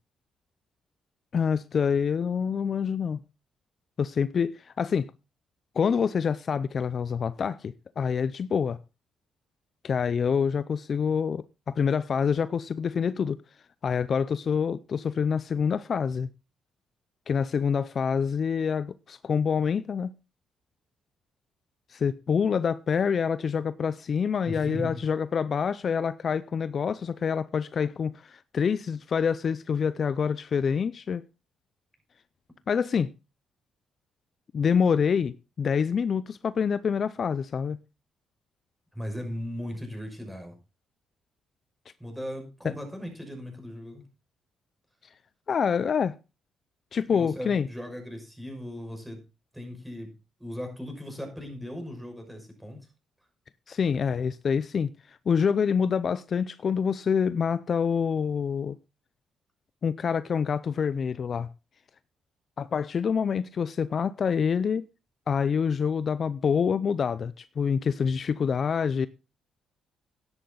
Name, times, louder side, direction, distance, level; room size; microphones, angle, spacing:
voice 1, 1.3-3.2 4.0-5.1 5.8-8.8 9.8-13.4 13.8-16.3 17.3-20.1 21.9-31.2 32.7-33.1 34.5-37.8 45.5-46.1 46.9-47.7 53.7-58.8 59.8-61.5 62.6-64.8 65.3-69.1, left 6 dB, 50° left, 0.5 m, -26 dB
voice 2, 24.5-25.0 38.9-40.5 42.0-44.0 47.1-49.2 49.5-50.1 50.4-52.9, equal, 5° right, 5.9 m, -37 dB
12.5 x 10.5 x 3.9 m
cardioid pair, 90°, 0 cm